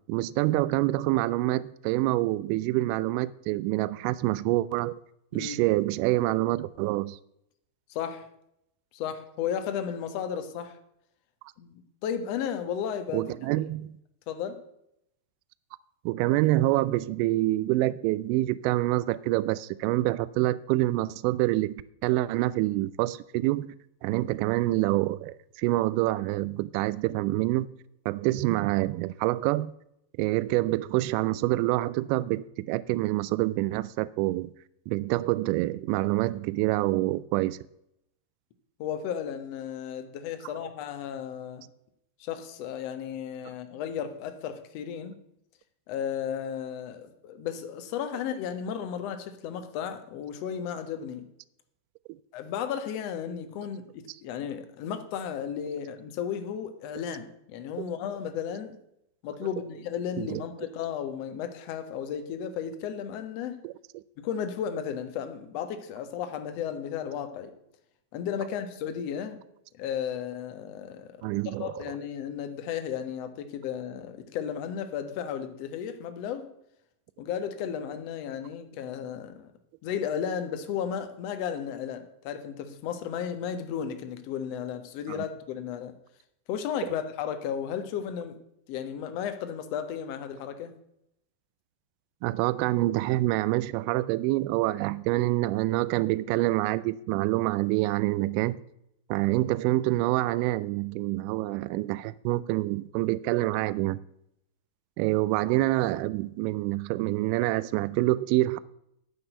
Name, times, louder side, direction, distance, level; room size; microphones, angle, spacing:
voice 1, 0.1-4.9 5.3-7.2 13.1-13.9 16.0-21.7 22.0-23.7 24.0-27.7 28.0-29.7 30.2-34.5 34.9-37.6 57.8-57.9 60.2-60.4 63.6-64.0 71.2-71.7 85.1-85.2 92.2-98.6 99.1-104.0 105.0-108.6, right 18 dB, 45° right, 0.4 m, -26 dB
voice 2, 7.9-8.3 8.9-10.8 11.6-13.2 14.3-14.6 38.8-41.6 42.2-45.2 45.9-51.2 52.3-58.8 59.2-63.6 64.2-67.5 68.1-69.4 69.7-71.1 71.6-76.5 77.2-79.5 79.8-85.9 86.5-88.4 88.7-90.7, left 8 dB, 45° left, 1.3 m, -34 dB
9.5 x 6.1 x 7.9 m
figure-of-eight pair, 90°, 0 cm